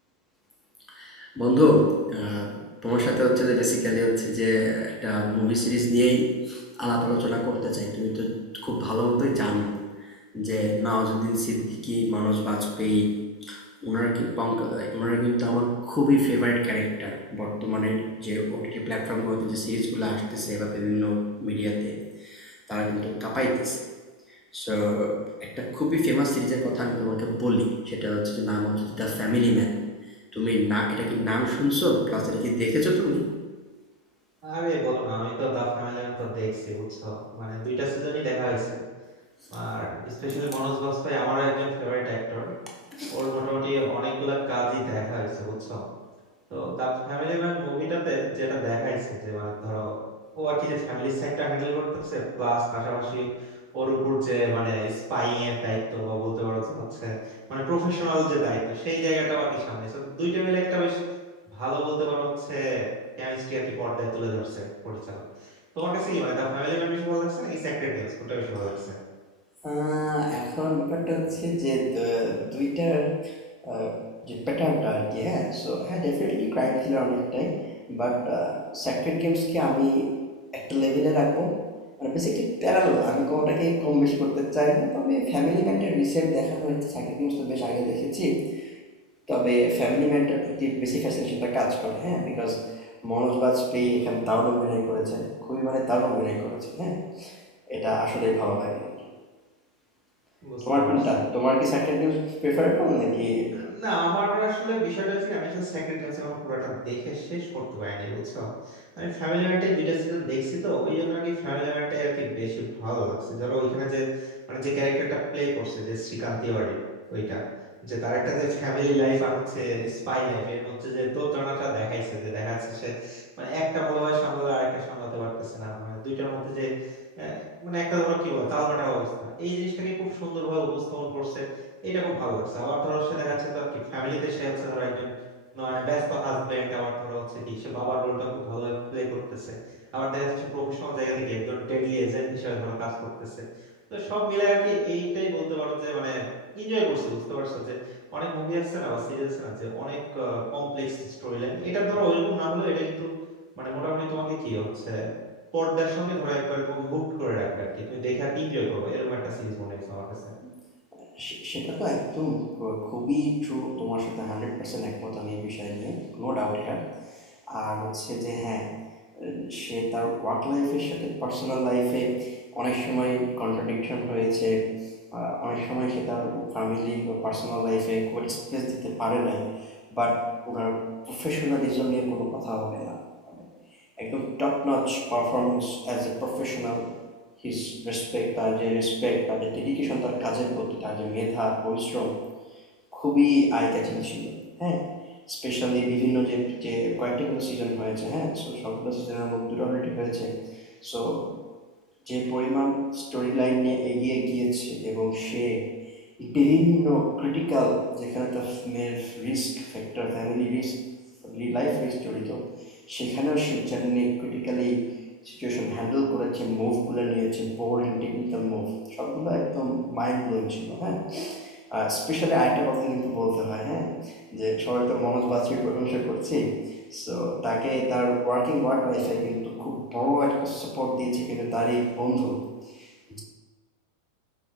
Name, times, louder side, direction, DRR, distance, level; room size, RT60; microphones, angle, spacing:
voice 1, 0.9-13.2 13.5-23.9 24.3-29.8 30.3-33.3 40.3-40.4 42.9-43.2 69.6-80.1 80.5-81.6 82.0-88.7 89.3-97.4 97.7-99.1 100.6-103.6 160.4-160.5 160.9-166.9 167.5-168.7 169.2-174.7 175.1-183.0 183.3-183.5 184.0-186.9 187.4-192.2 192.9-194.9 195.3-201.3 202.1-205.7 206.2-210.8 211.2-212.5 212.9-214.9 215.2-232.4 232.8-232.9, equal, 5° left, -3 dB, 0.6 m, -26 dB
voice 2, 34.4-38.8 39.5-42.5 43.1-45.8 46.5-49.9 50.3-61.0 61.5-62.9 63.2-65.5 65.7-69.0 100.4-100.9 103.5-116.7 117.1-117.4 117.8-131.4 131.8-135.1 135.5-139.6 139.9-142.9 143.2-143.3 143.9-146.3 146.5-153.1 153.5-155.1 155.5-160.3, right 1 dB, 35° right, -9 dB, 1.5 m, -28 dB
3.5 x 2.6 x 2.3 m, 1.3 s
figure-of-eight pair, 90°, 0 cm